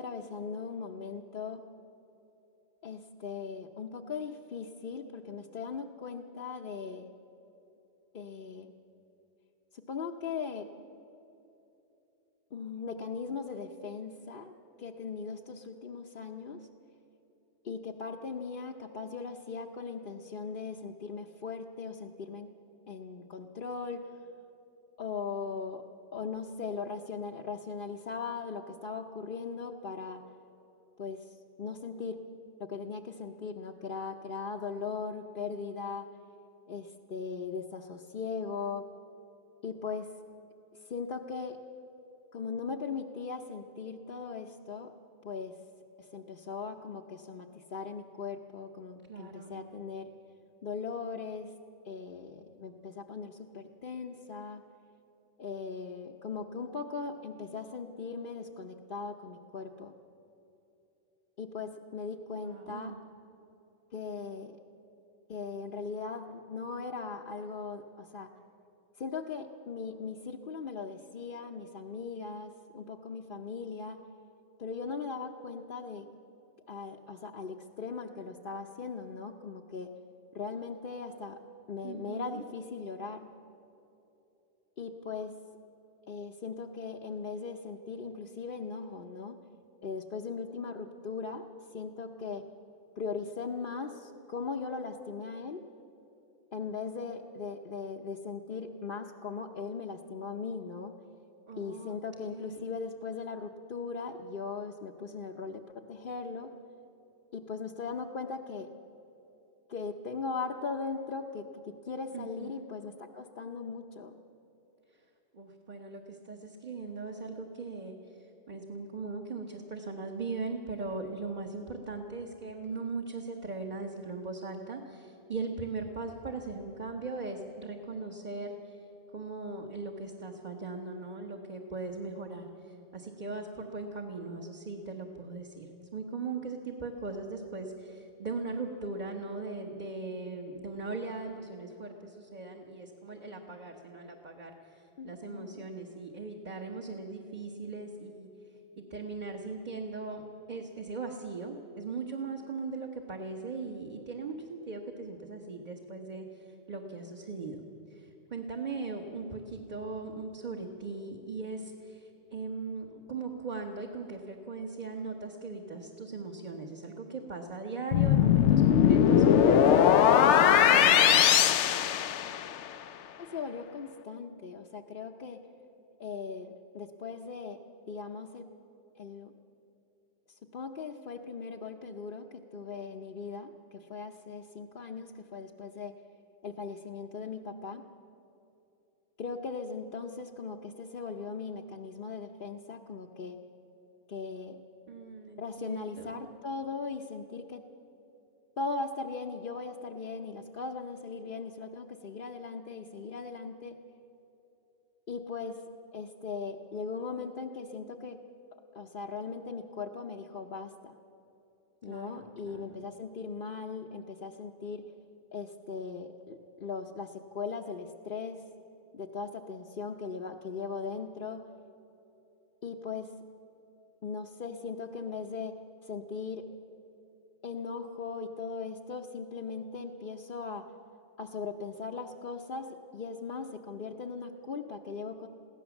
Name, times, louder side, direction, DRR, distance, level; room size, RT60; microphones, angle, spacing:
voice 1, 0.0-1.6 2.8-7.1 8.1-8.7 9.7-10.7 12.5-14.5 14.8-16.6 17.6-22.5 22.9-24.0 25.0-25.8 26.1-30.2 31.0-32.2 32.6-36.1 36.7-38.8 39.6-40.1 40.9-41.6 42.3-44.9 45.2-45.5 46.1-50.1 50.6-51.5 51.8-54.6 55.4-59.9 61.4-62.9 63.9-64.5 65.3-68.3 69.0-74.0 74.6-76.1 76.7-79.9 80.3-81.4 81.7-83.3 84.8-85.3 86.1-89.4 89.8-91.4 91.7-92.4 93.0-95.6 96.5-101.0 101.6-105.6 105.9-106.5 107.3-108.7 109.7-114.2 145.0-145.7 173.2-175.4 176.0-177.6 177.9-178.5 179.0-179.3 180.4-185.9 186.4-187.8 189.2-193.4 194.1-194.6 195.4-197.6 198.6-203.7 205.1-205.6 205.9-208.2 208.7-210.9 211.8-214.9 215.3-218.4 218.9-221.4 222.6-223.1 224.0-225.5 225.8-226.4 227.4-230.6 231.2-232.7 232.9-235.3, left 5 dB, 50° left, 0 dB, 0.9 m, -39 dB
voice 2, 49.1-49.7 62.3-63.0 81.8-82.4 101.5-102.7 112.1-112.7 115.3-118.0 118.5-128.8 129.1-132.5 132.9-148.3 148.8-150.2 150.5-157.6 157.9-170.4 170.7-171.4 194.9-196.2 211.8-212.9, right 3 dB, 40° right, 0 dB, 1.4 m, -39 dB
sound 1, 167.9-172.7, left 9 dB, 80° left, 0.9 m, -21 dB
22.5 x 16.5 x 7.2 m, 2.9 s
omnidirectional pair, 1.2 m